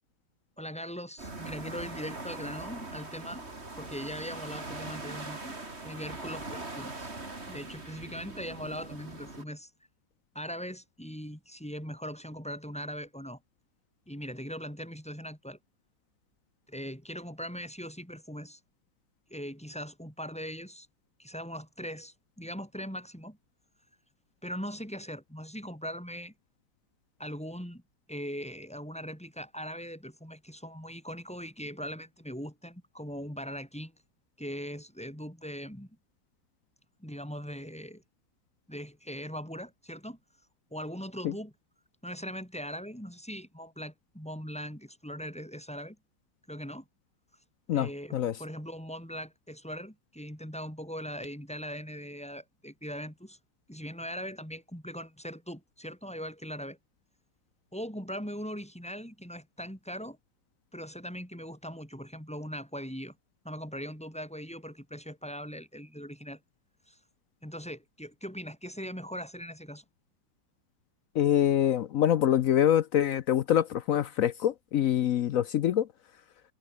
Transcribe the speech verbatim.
Hola Carlos, mira, quiero ir directo al grano, al tema, porque ya habíamos hablado de este tema anteriormente. Tiene que ver con los perfumes. De hecho, específicamente habíamos hablado también de perfumes árabes y si es mejor opción comprarte un árabe o no. Y mira, te quiero plantear mi situación actual. Eh, quiero comprarme sí o sí perfumes, eh, quizás un par de ellos, quizás unos tres, digamos tres máximo, pero no sé qué hacer. No sé si comprarme algún, eh, alguna réplica árabe de perfumes que son muy icónicos y que probablemente me gusten, como un Barara King, que es eh, dupe de, digamos, de, de eh, herba pura, ¿cierto? O algún otro Sí. dupe, no necesariamente árabe, no sé si Mont Blanc, Mont Blanc Explorer es, es árabe, creo que no. No, Eh, no lo por es. ejemplo, un Mont Blanc Explorer que intenta un poco la- imitar el A D N de, de Creed Aventus, y si bien no es árabe, también cumple con ser dupe, ¿cierto? Al igual que el árabe. O comprarme uno original que no es tan caro, pero sé también que me gusta mucho. Por ejemplo, un Acuadillo. No me compraría un dupe de Acuadillo porque el precio es pagable el, el del original. Entonces, ¿qué, qué opinas? ¿Qué sería mejor hacer en ese caso? Eh, bueno, por lo que veo, te, te gustan los perfumes frescos y los cítricos.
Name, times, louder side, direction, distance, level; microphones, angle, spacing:
voice 1, 0.6-3.4 3.8-5.5 5.8-7.1 7.5-9.7 10.3-13.4 14.1-15.6 16.7-18.6 19.3-20.9 21.2-23.4 24.4-26.3 27.2-27.8 28.1-33.9 34.4-36.0 37.0-38.0 38.7-40.2 40.7-41.5 42.0-46.0 46.5-46.9 47.7-53.4 53.7-56.8 57.7-60.2 60.7-63.2 63.4-66.4 66.9-67.0 67.4-69.8, equal, 5° left, 7.4 m, -40 dB
sound 1, 1.2-9.4, right 2 dB, 35° right, 3.9 m, -41 dB
voice 2, 47.7-48.3 71.1-75.9, left 10 dB, 65° left, 0.9 m, -25 dB
omnidirectional pair, 1.9 m